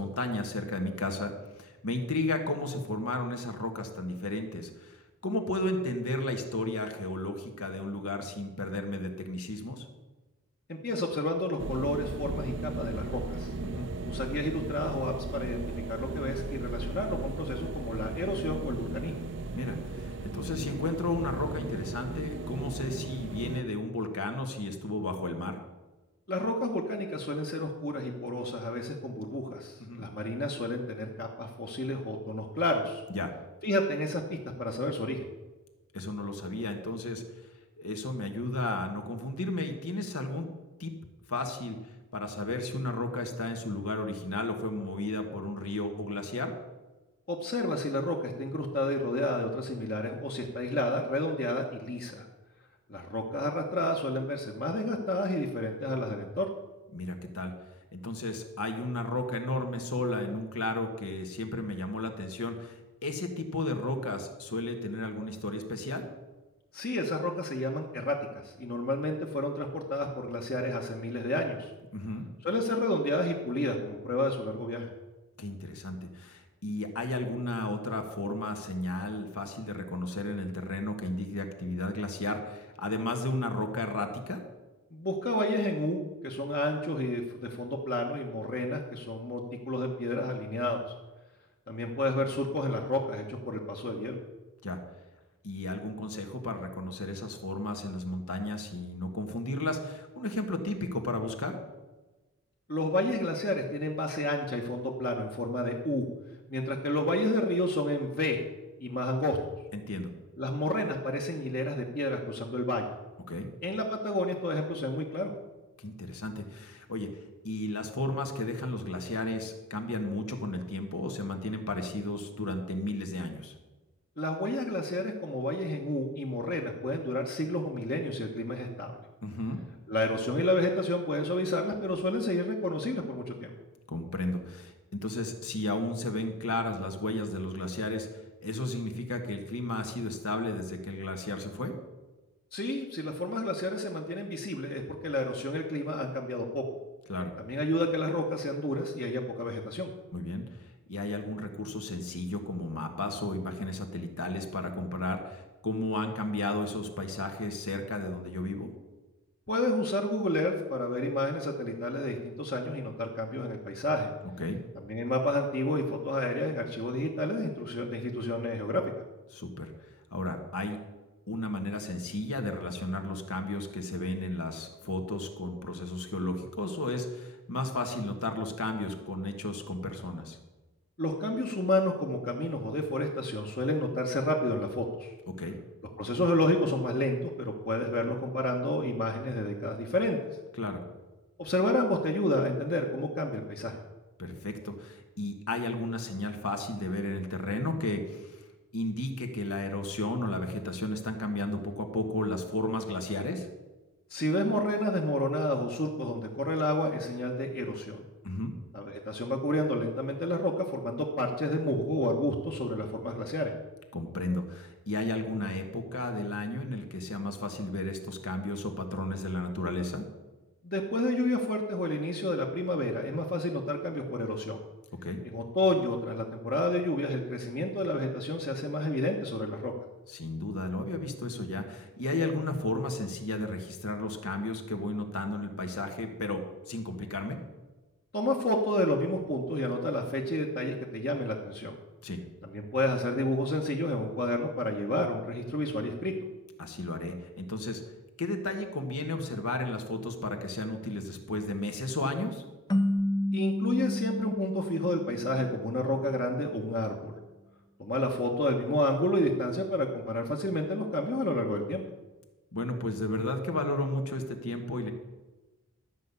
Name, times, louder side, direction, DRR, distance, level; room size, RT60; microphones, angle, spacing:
voice 1, 0.0-1.3 1.6-9.8 13.6-13.9 19.5-25.6 29.8-30.1 33.1-33.3 35.9-37.2 37.8-40.5 40.8-40.9 41.3-41.8 42.1-46.5 56.9-57.5 57.9-66.1 71.9-72.3 75.4-84.4 94.6-94.8 95.4-101.6 109.7-110.1 113.3-113.5 115.8-117.1 117.4-123.5 129.2-129.6 133.9-141.7 147.1-147.3 150.1-150.4 150.9-158.7 164.4-164.6 169.3-169.7 170.1-170.8 171.3-180.4 185.4-185.6 190.6-190.8 194.2-198.4 198.7-203.5 208.2-208.5 213.9-220.1 225.0-225.2 230.1-237.4 242.0-242.2 246.6-247.8 248.2-252.4 262.5-264.9, left 2 dB, 85° left, 5 dB, 1.6 m, -33 dB
voice 2, 10.7-13.5 14.0-15.6 15.9-19.2 26.3-33.0 33.6-35.3 47.3-52.3 52.9-56.5 66.7-68.2 68.4-71.7 72.4-74.9 84.9-90.8 91.7-94.2 102.7-106.1 106.5-108.4 108.8-109.4 110.4-112.8 113.6-115.3 124.2-128.9 129.9-133.5 142.5-146.6 147.4-149.9 159.5-164.1 164.8-168.8 181.0-185.1 186.0-190.2 191.4-193.8 204.1-208.0 208.7-213.5 220.6-224.6 225.2-229.7 238.1-241.7 242.4-246.1 253.3-257.2 257.8-261.8, left 1 dB, 45° left, 0 dB, 1.2 m, -30 dB
sound 1, 11.6-23.6, right 3 dB, 55° right, 0.6 m, -36 dB
sound 2, 252.7-255.9, left 1 dB, 20° left, 0.5 m, -30 dB
13.0 x 5.7 x 8.2 m, 1.1 s
head